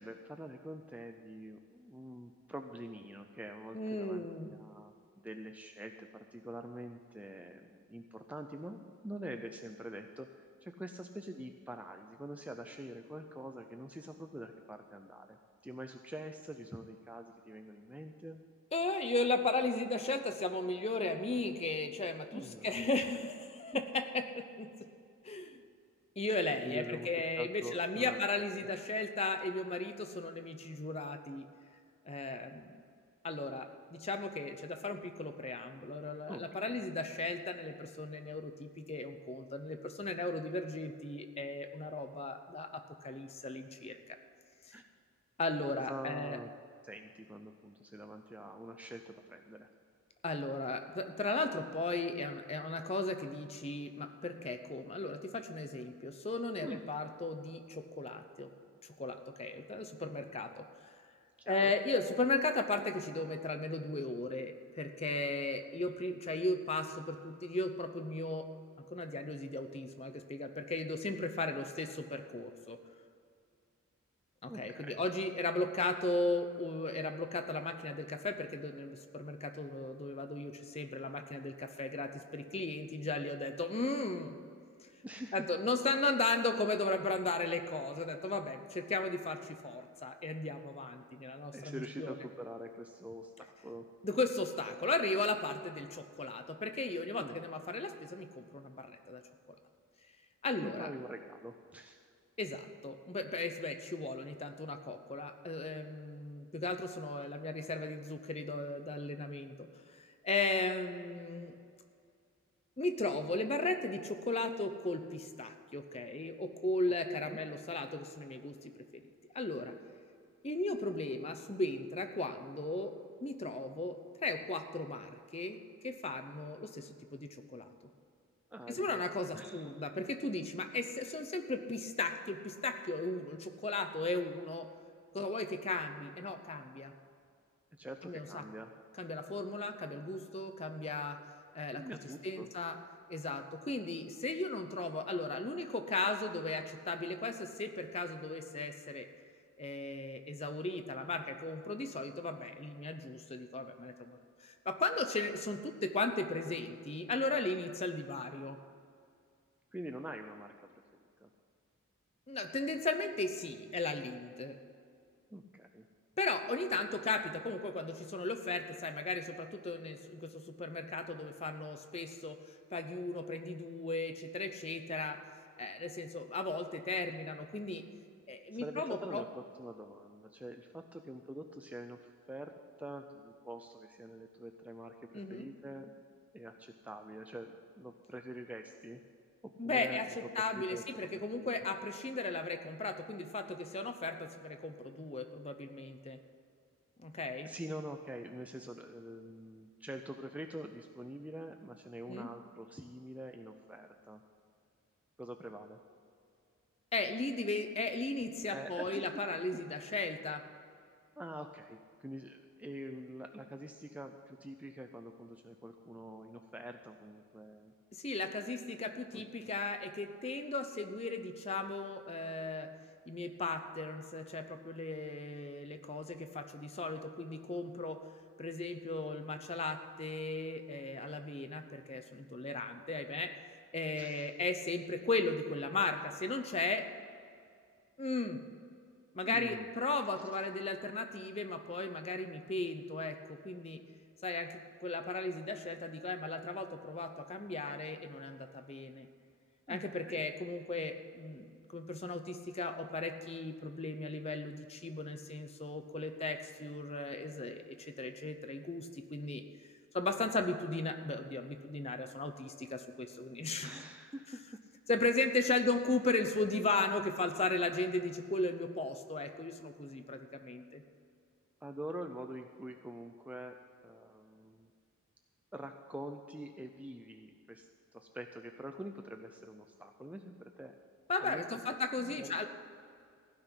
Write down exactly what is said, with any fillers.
Per parlare con te di un problemino che a volte davanti Mh. a delle scelte particolarmente importanti, ma non è de sempre detto, c'è questa specie di paralisi quando si ha da scegliere qualcosa che non si sa proprio da che parte andare. Ti è mai successo? Ci sono dei casi che ti vengono in mente? Eh, io e la paralisi da scelta siamo migliori amiche, cioè ma tu sche Mh. Io e lei, Quindi eh, avremo perché invece la toccato mia ah, paralisi da okay. scelta e mio marito sono nemici giurati. Ehm, allora, diciamo che c'è da fare un piccolo preambolo. Allora, la la Okay. paralisi da scelta nelle persone neurotipiche è un conto, nelle persone neurodivergenti è una roba da apocalisse all'incirca. Allora, ehm Cosa senti quando appunto sei davanti a una scelta da prendere? Allora, t tra l'altro poi è un è una cosa che dici: "Ma perché? Come?" Allora ti faccio un esempio: sono nel Mh. reparto di cioccolato cioccolato, okay, al supermercato. Ehm, Chiaro. io al supermercato a parte che ci devo mettere almeno due ore, perché io pri cioè io passo per tutti io ho proprio il mio anche una diagnosi di autismo, eh, che spiega il perché io devo sempre fare lo stesso percorso. Okay, quindi Okay. oggi era bloccato u era bloccata la macchina del caffè perché do nel supermercato do dove vado io c'è sempre la macchina del caffè gratis per i clienti, già lì ho detto: "Mhmm", etto: "Non stanno andando come dovrebbero andare le cose." Ho detto: "Vabbè, cerchiamo di farci forza e andiamo avanti nella E nostra sei riuscito a missione." superare questo ostacolo. D questo ostacolo, arrivo alla parte del cioccolato, perché io ogni volta che Mh. andiamo a fare la spesa mi compro una barretta da cioccolato. Allora Compravi un regalo. Esatto, beh beh s beh, ci vuole ogni tanto una coccola. Ehm, più che altro sono la mia riserva di zuccheri do da allenamento. Ehm, mi trovo le barrette di cioccolato col pistacchio, okay, o col Okay. caramello salato che sono i miei gusti preferiti. Allora, il mio problema subentra quando mi trovo tre o quattro marche che fanno lo stesso tipo di cioccolato. Mi Ah, sembra una cosa diverso. assurda, perché tu dici: "Ma è se son sempre pistacchio, il pistacchio è uno, il cioccolato è uno, cosa vuoi che cambi?" Eh no, cambia. E certo Cambia che un sacco. cambia. Cambia la formula, cambia il gusto, cambia, ehm, la Cambia tutto. consistenza esatto. Quindi se io non trovo allora l'unico caso dove è accettabile questo è se per caso dovesse essere, ehm, esaurita la marca che compro di solito, vabbè, lì mi aggiusto e dico: "Vabbè, me ne trovo una" ma quando ce ne son tutte quante presenti, allora lì inizia il divario. Quindi non hai una marca preferita? No, tendenzialmente sì, è la Lindt. Okay. Però ogni tanto capita comunque quando ci sono le offerte, sai magari soprattutto nel su in questo supermercato dove fanno spesso paghi uno prendi due eccetera, eccetera, ehm, nel senso a volte terminano, quindi, ehm, mi Sarebbe trovo stata la mia pro prossima domanda, cioè il fatto che un prodotto sia in offerta, posto che sia nelle tue tre marche Mh-mh. preferite, è accettabile, cioè lo preferiresti? Beh, è Oppure è proprio più accettabile, sì, perché qualcosa comunque a prescindere l'avrei comprato, quindi il fatto che sia un'offerta sì me ne compro due probabilmente. Sì, Okay? no, no, okay, nel senso, ehm, c'è il tuo preferito disponibile, ma ce n'è un Mh. altro simile in offerta. Cosa prevale? Eh, lì dive eh, lì inizia Eh. poi la paralisi da scelta. Ah, okay. Quindi s ehm, la la casistica più tipica è quando appunto ce n'è qualcuno in offerta o comunque Sì, la casistica più Mh. tipica è che tendo a seguire diciamo, ehm, i miei patterns, cioè proprio le le cose che faccio di solito, quindi compro per esempio il matcha latte, ehm, all'avena perché sono intollerante, ahimè, ehm, è sempre quello di quella marca. Se non c'è, mh, magari Mh. provo a trovare delle alternative, ma poi magari mi pento, ecco. Quindi sai anche quella paralisi da scelta dico: "Eh, ma l'altra volta ho provato a cambiare e non è andata bene." Anche Okay. perché comunque, mhmm, come persona autistica ho parecchi problemi a livello di cibo, nel senso con le texture, es eccetera, eccetera, i gusti, quindi so' abbastanza abitudina beh oddio abitudinaria, sono autistica su questo, quindi se hai presente Sheldon Cooper e il suo divano che fa alzare la gente e dice: "Quello è il mio posto." Ecco, io sono così praticamente. Adoro il modo in cui comunque, ehm, racconti e vivi questo aspetto che per alcuni potrebbe essere un ostacolo, invece per te Vabbè, son comunque fatta così, cioè magari al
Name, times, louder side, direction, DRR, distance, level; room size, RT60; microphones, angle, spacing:
voice 1, 0.0-4.9 5.2-15.4 15.6-18.4 22.3-22.8 26.6-27.1 27.4-28.7 36.3-36.8 44.7-44.9 45.8-46.5 46.8-49.7 56.6-56.8 61.5-61.7 74.5-75.0 85.0-85.5 91.5-93.9 97.1-97.4 100.6-102.1 117.1-117.4 128.5-129.0 129.3-129.7 137.8-138.7 141.7-142.5 159.7-160.8 161.2-161.3 165.3-165.9 178.5-186.0 186.3-189.0 189.4-190.2 190.5-191.5 197.4-204.2 205.2-205.8 208.5-209.0 211.2-217.7 219.1-219.2 234.0-234.3 239.2-239.7 240.0-240.1 249.7-250.2 263.6-264.4 265.5-265.7 271.6-273.6 273.8-274.7 275.5-280.8 281.2-281.4 282.0-282.3, equal, 5° right, 5 dB, 0.5 m, -46 dB
voice 2, 3.7-4.6 18.7-24.7 25.2-25.6 26.2-31.5 32.1-32.7 33.2-44.2 45.4-46.4 50.2-58.5 58.8-60.6 61.5-68.4 68.8-72.8 74.4-84.4 85.3-92.1 94.0-99.2 99.5-99.6 100.4-100.9 102.4-111.5 112.8-119.0 119.3-119.7 120.4-122.9 123.2-125.6 125.8-127.7 128.7-134.7 135.1-136.9 138.0-138.4 139.0-141.2 141.5-141.8 142.2-142.7 143.1-149.1 149.6-158.6 162.3-164.6 166.2-175.2 175.6-177.8 178.3-179.2 185.1-185.5 189.6-190.1 190.3-196.2 197.0-197.5 202.1-202.3 206.9-210.4 217.9-222.7 223.1-228.0 228.4-233.3 233.7-236.8 238.0-238.4 239.1-243.8 244.2-249.1 249.7-259.4 259.9-263.7 264.9-270.8 281.1-282.4, left 3 dB, 30° left, 9 dB, 0.7 m, -36 dB
15.5 x 6.0 x 9.9 m, 2.3 s
head